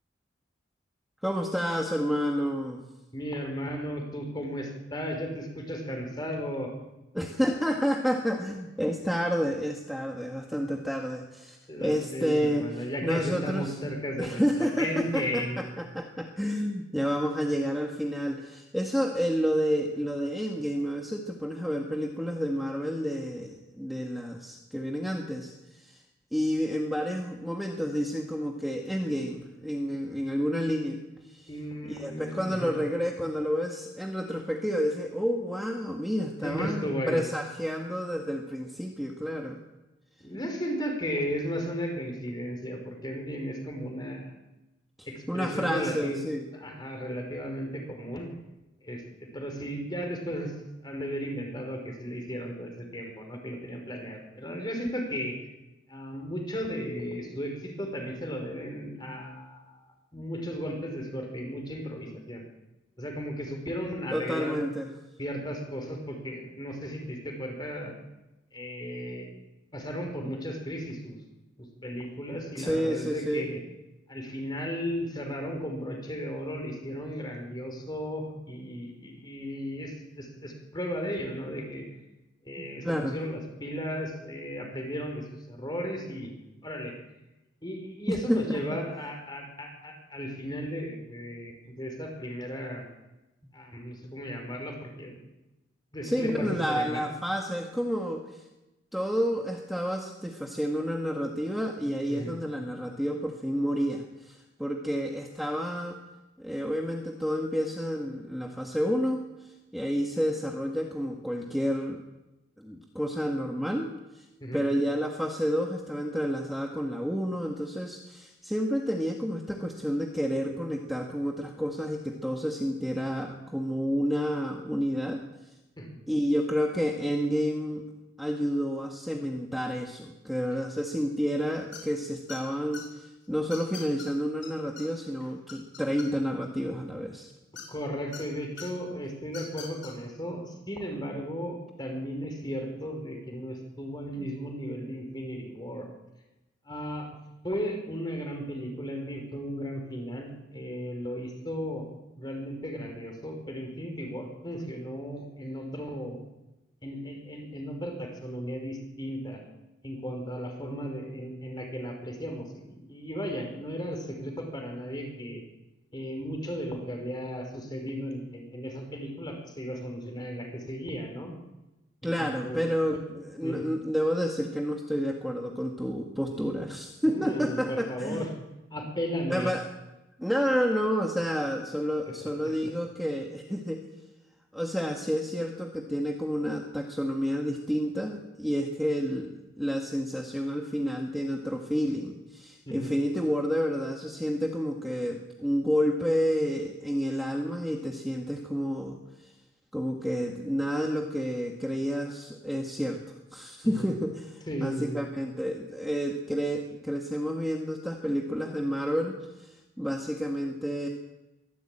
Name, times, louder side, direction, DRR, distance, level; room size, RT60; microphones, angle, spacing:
voice 1, 1.2-2.8 7.1-13.7 14.2-26.0 26.3-31.0 31.3-31.5 31.9-39.6 45.3-46.5 64.1-64.9 72.6-73.5 82.6-83.2 88.1-88.6 96.0-98.4 98.9-106.0 106.4-109.2 109.7-112.0 112.6-114.2 114.5-125.2 126.1-127.9 128.2-137.3 144.2-144.3 172.0-178.3 179.3-179.7 180.2-183.9 184.5-199.0 199.7-210.9, equal, ahead, 0 dB, 1.8 m, -30 dB
voice 2, 3.1-6.7 11.7-15.6 31.5-32.7 36.4-37.2 40.2-44.4 45.0-46.2 46.5-48.3 48.8-49.0 49.3-50.5 50.8-55.4 55.9-59.8 60.1-62.4 63.0-64.6 65.2-67.9 68.5-69.3 69.7-71.2 71.6-73.6 74.1-81.9 82.4-86.3 86.6-86.9 87.6-92.9 93.5-95.2 95.9-97.1 102.1-102.3 114.4-114.6 125.8-126.0 137.7-145.9 146.6-147.1 147.4-151.8 152.2-156.2 156.8-159.4 159.8-165.4 165.9-171.3 172.0-173.0 173.4-173.6 176.3-176.6 177.0-178.3 178.7-179.5 182.1-182.2 192.7-192.9 203.6-203.9 204.5-205.0, equal, 25° left, 3 dB, 4.6 m, -35 dB
sound 1, 131.7-132.0 132.3-132.8 133.5-134.1 134.4-134.5 134.8-134.9 135.2-136.4 137.5-138.2 138.6-138.7 139.3-139.9, left 7 dB, 85° left, 7.2 m, -41 dB
23.5 x 15.5 x 9.0 m, 1.0 s
head